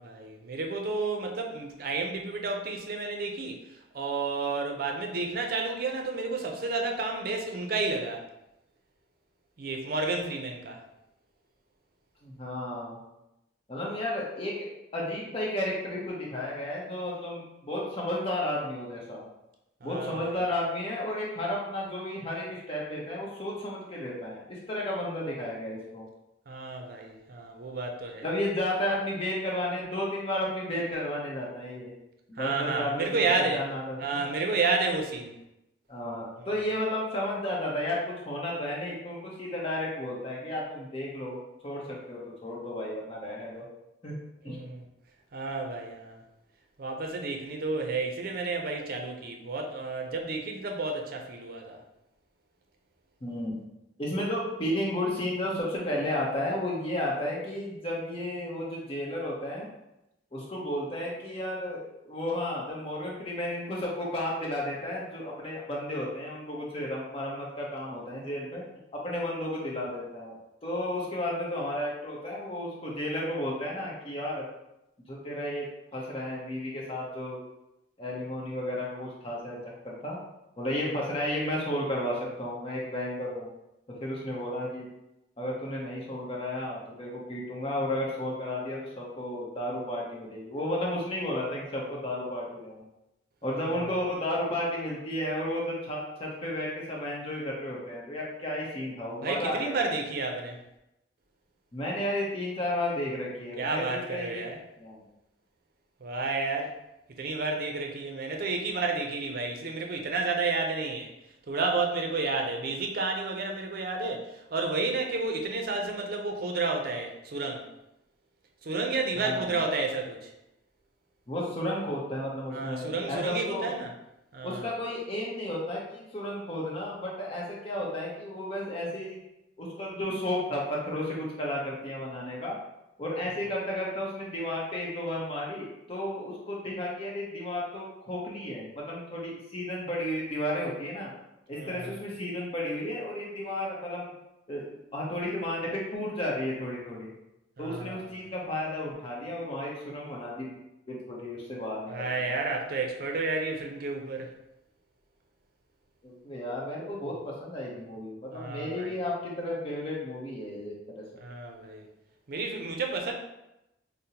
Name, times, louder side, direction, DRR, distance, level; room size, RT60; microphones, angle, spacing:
voice 1, 0.0-3.6 3.9-8.2 9.6-10.8 19.8-20.4 26.5-28.2 32.4-33.6 34.0-35.3 36.4-36.5 44.5-44.8 45.3-46.2 46.8-51.8 93.6-93.9 99.2-100.6 103.6-104.6 106.0-106.7 107.2-111.1 111.5-117.6 118.6-120.3 122.5-123.9 124.3-124.7 141.5-141.9 147.6-148.1 151.9-154.3 158.3-159.0 161.2-161.9 162.3-163.1, right 3 dB, 55° right, 2 dB, 0.5 m, -31 dB
voice 2, 12.2-13.0 13.7-14.7 14.9-19.2 19.8-26.0 28.2-31.9 32.3-34.3 35.9-43.6 44.0-44.2 44.4-44.6 53.2-53.6 54.0-59.7 60.3-68.6 68.9-74.4 75.1-75.7 75.9-77.4 78.0-79.6 79.8-80.2 80.6-83.5 84.0-84.9 85.4-92.8 93.4-99.9 101.7-104.5 104.8-105.0 119.1-119.6 121.3-123.7 124.4-129.2 129.6-132.6 133.0-141.1 141.5-144.1 144.5-147.1 147.6-150.5 150.9-152.3 156.0-161.2, left 1 dB, 30° left, -3 dB, 0.8 m, -33 dB
5.1 x 2.1 x 2.8 m, 0.89 s
head